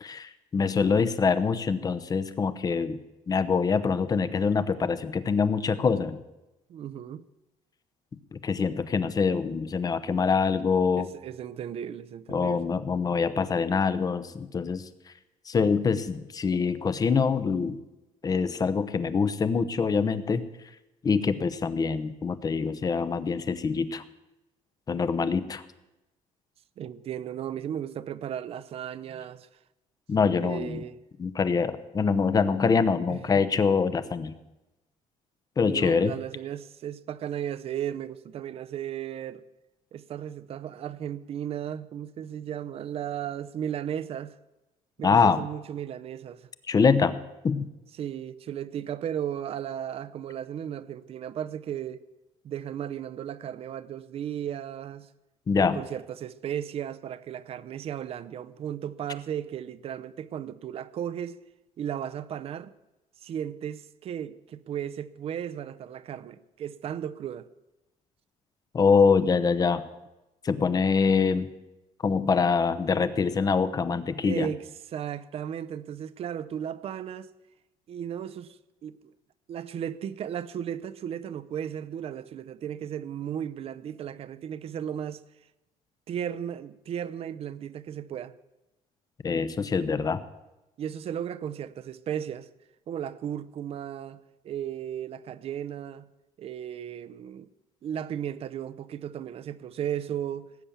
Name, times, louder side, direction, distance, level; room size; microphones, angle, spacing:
voice 1, 0.0-3.0 3.3-6.2 8.3-11.1 12.3-14.9 15.5-17.8 18.2-20.4 21.0-24.0 24.9-25.6 30.1-30.8 31.2-34.3 35.6-36.1 45.0-45.4 46.7-47.7 55.5-55.8 68.7-69.8 70.4-71.5 72.0-74.5 89.2-90.2, left 5 dB, 30° left, 0.8 m, -25 dB
voice 2, 6.7-7.3 11.0-12.6 26.8-29.5 30.4-31.0 33.1-33.4 35.7-39.4 39.9-44.3 45.0-46.5 48.0-52.0 52.4-55.1 55.6-61.4 61.8-62.7 63.2-67.5 74.2-74.6 74.9-77.3 77.9-79.0 79.5-85.2 86.1-88.3 90.8-92.5 92.9-96.1 96.4-97.5 97.8-100.5, right 9 dB, 50° right, 0.7 m, -35 dB
18.5 x 8.5 x 7.3 m
cardioid pair, 130°, 13 cm